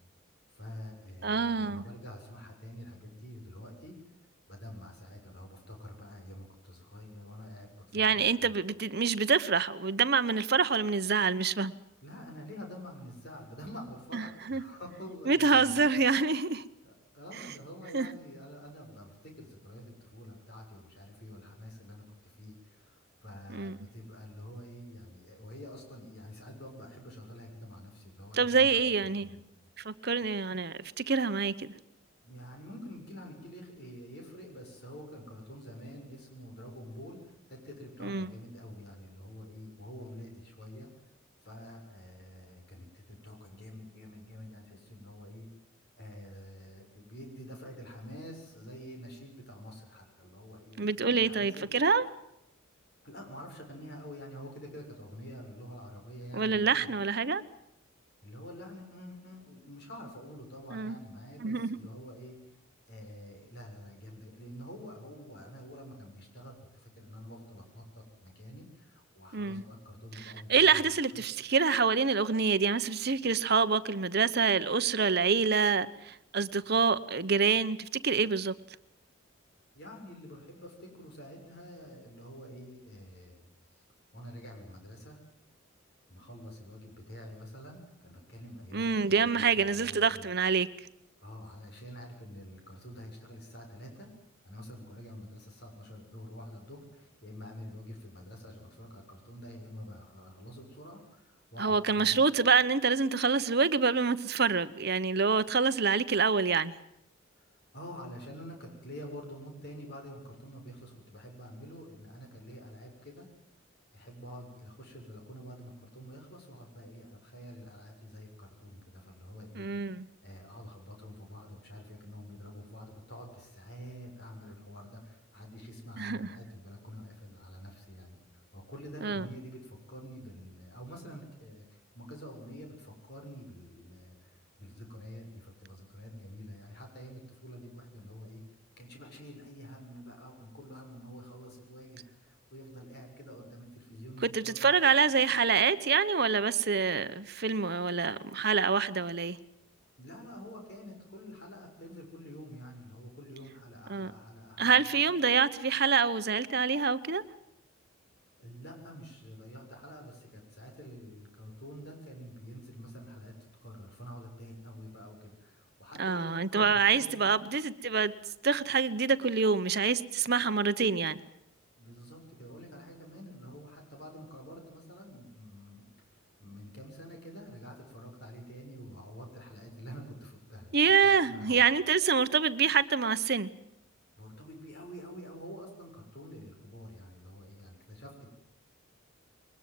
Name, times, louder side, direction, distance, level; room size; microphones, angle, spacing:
voice 1, 0.5-4.0 4.5-8.5 12.0-15.9 16.8-28.8 29.2-29.4 32.2-40.9 41.4-45.5 46.0-51.7 53.0-56.9 58.2-62.4 62.9-71.3 79.7-83.4 84.1-85.2 86.1-90.3 91.2-94.1 94.4-102.2 107.4-107.5 107.7-113.3 113.9-119.8 120.2-128.2 128.5-138.4 138.8-144.7 150.0-155.2 158.4-167.4 171.7-181.6 184.2-188.3, equal, 50° left, 7.0 m, -47 dB
voice 2, 1.2-1.8 7.9-11.7 14.1-14.6 15.3-16.6 17.9-18.1 23.5-23.8 28.3-29.3 29.8-31.7 38.0-38.3 50.8-52.1 56.3-57.4 60.7-60.9 61.4-61.8 69.3-69.6 70.5-78.5 88.7-90.7 101.6-106.7 119.6-120.0 126.0-126.3 129.0-129.2 144.3-149.4 153.9-154.1 154.6-157.2 166.0-168.1 168.4-171.2 180.7-183.5, right 5 dB, 50° right, 1.0 m, -26 dB
22.0 x 20.5 x 7.7 m
head